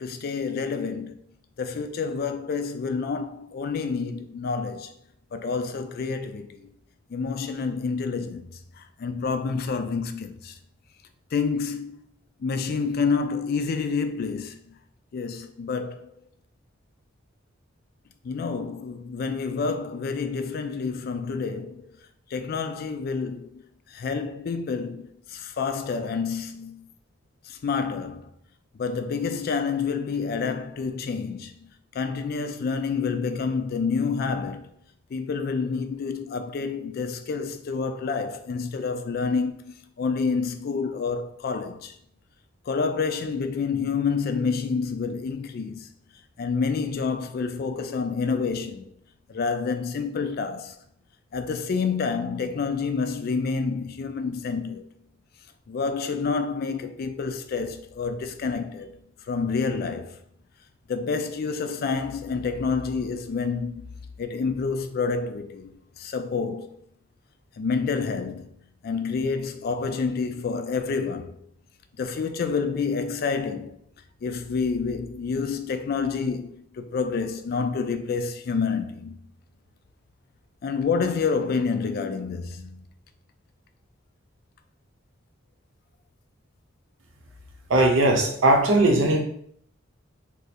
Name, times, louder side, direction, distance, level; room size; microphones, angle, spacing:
voice 1, 0.0-1.2 1.6-4.9 5.3-6.7 7.1-10.6 11.3-12.0 12.4-14.7 15.1-16.1 18.2-21.8 22.3-23.6 23.9-26.9 27.5-28.3 28.7-31.7 31.9-34.7 35.1-41.9 42.7-45.9 46.4-48.9 49.3-50.8 51.3-54.8 55.7-58.9 59.3-60.2 60.9-63.9 64.2-66.8 67.6-68.5 68.8-71.4 72.0-73.8 74.2-79.2 80.6-82.8, left 5 dB, 50° left, 0.3 m, -28 dB
voice 2, 87.7-89.2, right 2 dB, 75° right, 0.7 m, -19 dB
2.7 x 2.5 x 4.1 m
head